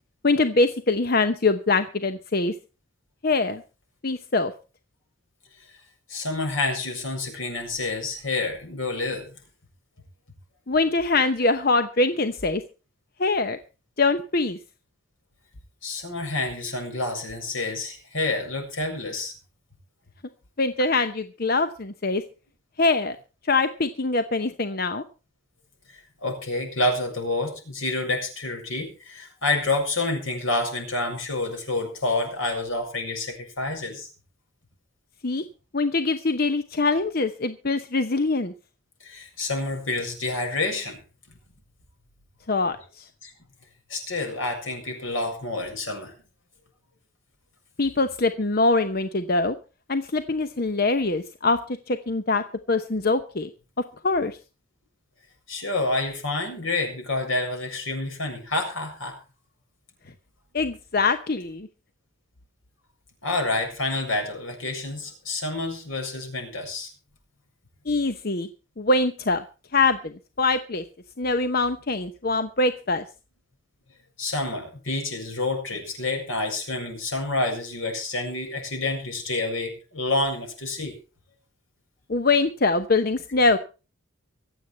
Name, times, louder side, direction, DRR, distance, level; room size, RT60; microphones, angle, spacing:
voice 1, 0.2-2.5 3.2-3.6 4.0-4.5 10.7-12.6 13.2-13.6 14.0-14.6 20.6-22.2 22.8-23.2 23.4-25.0 35.2-35.4 35.7-38.5 42.5-43.1 47.8-49.6 49.9-51.6 51.9-53.5 54.0-54.4 60.5-61.7 67.9-68.5 68.8-69.4 69.7-70.8 71.2-73.0 82.1-83.6, left 3 dB, 50° left, 10 dB, 0.9 m, -23 dB
voice 2, 6.1-9.4 15.8-19.3 25.9-34.1 39.0-41.0 43.2-43.3 43.9-46.1 55.5-59.2 63.2-66.9 74.2-81.0, left 2 dB, 80° left, 3 dB, 7.1 m, -28 dB
24.5 x 8.4 x 4.3 m, 0.34 s
head